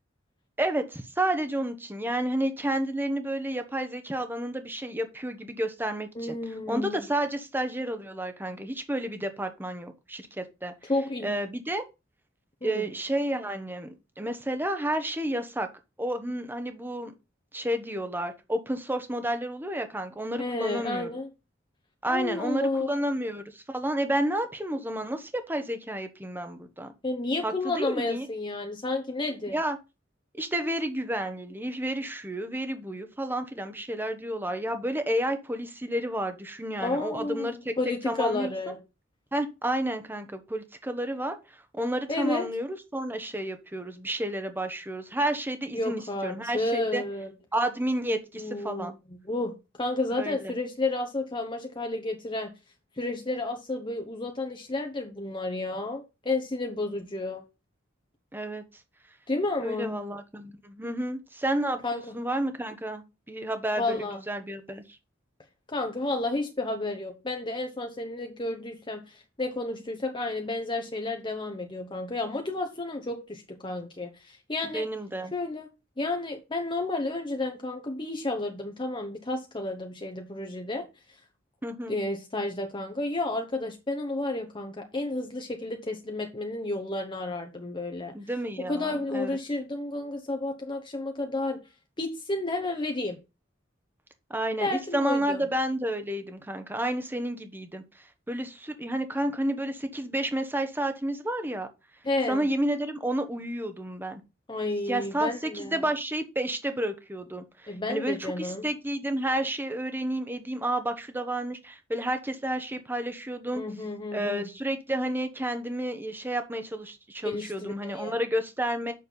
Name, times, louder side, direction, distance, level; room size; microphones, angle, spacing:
voice 1, 0.6-6.4 6.7-10.7 11.2-11.8 12.6-15.7 16.0-17.1 17.5-21.1 22.0-26.9 27.4-28.3 29.5-29.8 30.4-37.7 38.0-38.5 39.3-41.4 41.7-47.0 47.5-48.9 50.2-50.5 58.3-58.6 59.6-64.8 74.6-75.3 81.6-82.0 88.1-89.4 94.3-97.8 98.3-101.7 102.3-104.2 104.9-113.6 114.1-118.9, right 1 dB, 10° right, 1.1 m, -31 dB
voice 2, 6.1-7.0 10.8-11.3 12.6-12.8 20.4-21.3 22.1-22.9 27.0-29.6 36.8-38.8 42.1-42.5 45.7-47.3 48.3-48.9 49.2-52.5 53.0-57.4 59.3-60.0 61.8-62.1 63.8-64.2 65.7-74.9 75.3-75.7 76.0-80.9 81.9-88.2 88.7-91.6 92.0-93.2 94.6-95.4 102.0-102.5 104.5-105.8 107.7-108.7 113.5-114.5 117.2-118.1, left 2 dB, 25° left, 1.0 m, -31 dB
8.4 x 6.4 x 3.9 m
head